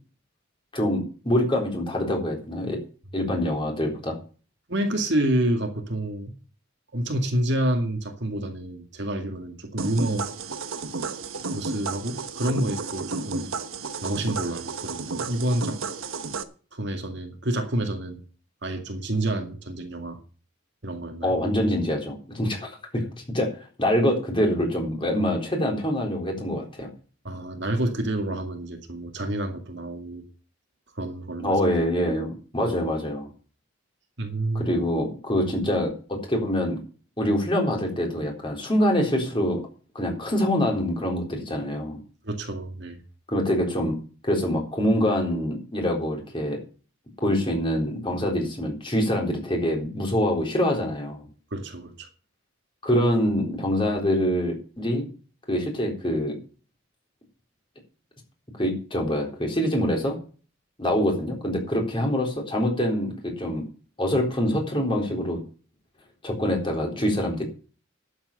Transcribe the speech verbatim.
좀 몰입감이 좀 다르다고 해야 되나요? 일- 일반 영화들보다? 톰 행크스가 보통 엄청 진지한 작품보다는 제가 알기로는 조금 유머 모습하고 그런 거에 또 조금 나오시는 걸로 알고 있거든요. 이번 작품에서는 그 작품에서는 아예 좀 진지한 전쟁 영화 이런 어, 거였나요? 완전 진지하죠. 진짜, 진짜 날 것 그대로를 좀 웬만하면 최대한 표현하려고 했던 것 같아요. 아, 날 것 그대로로 하면 이제 좀 뭐 잔인한 것도 나오고 그런 걸 어, 예, 말씀하시는 예. 맞아요, 맞아요. 음, 그리고 그 진짜 어떻게 보면 우리 훈련 받을 때도 약간 순간의 실수로 그냥 큰 사고 나는 그런 것들 있잖아요. 그렇죠. 네. 그런 되게 좀, 그래서 막 고문관이라고 이렇게 보일 수 있는 병사들이 있으면 주위 사람들이 되게 무서워하고 싫어하잖아요. 그렇죠. 그렇죠. 그런 병사들이 그 실제 그, 그, 저 뭐야, 그 시리즈물에서 나오거든요. 근데 그렇게 함으로써 잘못된 그 좀 어설픈 서투른 방식으로 접근했다가 주위 사람들이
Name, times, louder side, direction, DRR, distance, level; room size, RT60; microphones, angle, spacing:
voice 1, 0.7-2.8 3.1-4.2 21.2-26.9 31.4-33.3 34.5-36.8 37.2-39.6 39.9-42.0 43.3-44.0 44.2-46.6 47.2-51.3 52.8-55.0 55.5-56.4 58.5-60.2 60.8-63.6 64.0-65.4 66.2-67.5, equal, 25° left, 1 dB, 3.9 m, -25 dB
voice 2, 4.7-6.3 6.9-10.3 11.5-13.5 14.0-15.8 16.7-18.2 18.6-20.2 20.8-21.3 27.2-30.2 30.9-31.6 34.2-34.7 42.2-43.0 51.5-52.1, right 1 dB, 55° right, 4 dB, 2.2 m, -28 dB
sound 1, 9.8-16.4, right 4 dB, 80° right, 1.2 m, -32 dB
11.5 x 7.9 x 6.8 m, 0.39 s
head